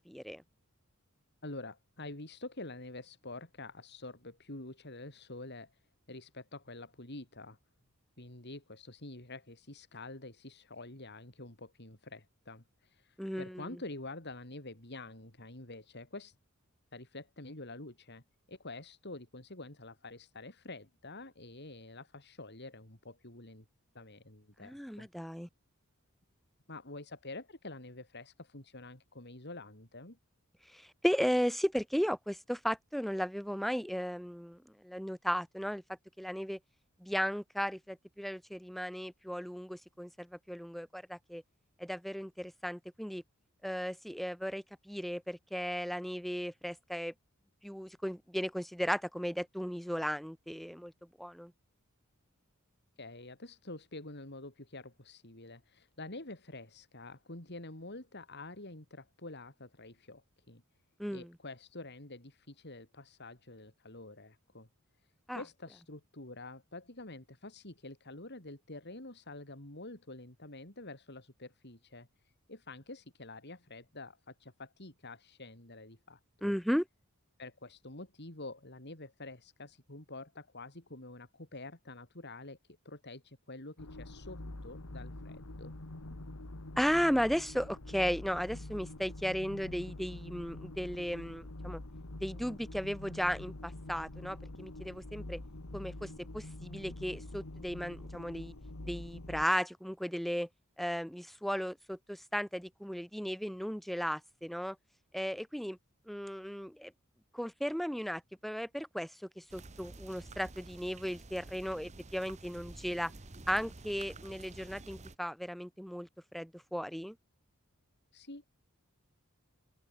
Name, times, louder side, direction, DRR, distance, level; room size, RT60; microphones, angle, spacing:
voice 1, 0.1-0.4 13.2-13.6 24.6-25.5 30.7-35.8 36.2-36.6 37.0-41.4 41.8-43.2 43.6-47.1 47.6-50.9 51.2-51.5 61.0-61.3 65.3-65.4 76.4-76.9 86.8-91.8 92.2-95.4 95.7-98.5 98.8-100.5 100.8-104.8 105.1-105.8 106.1-106.9 107.3-113.1 113.5-117.1, equal, ahead, 1.0 m, -35 dB
voice 2, 1.4-5.8 6.1-7.6 8.2-16.4 16.9-18.2 18.5-23.7 23.9-25.1 26.7-30.2 53.0-60.6 61.1-64.7 65.3-76.5 77.4-82.6 82.8-85.7 118.1-118.4, left 2 dB, 50° left, 4.6 m, -47 dB
sound 1, 83.8-99.5, left 1 dB, 80° left, 1.9 m, -46 dB
sound 2, 109.5-115.2, right 2 dB, 35° right, 1.2 m, -50 dB
open air
head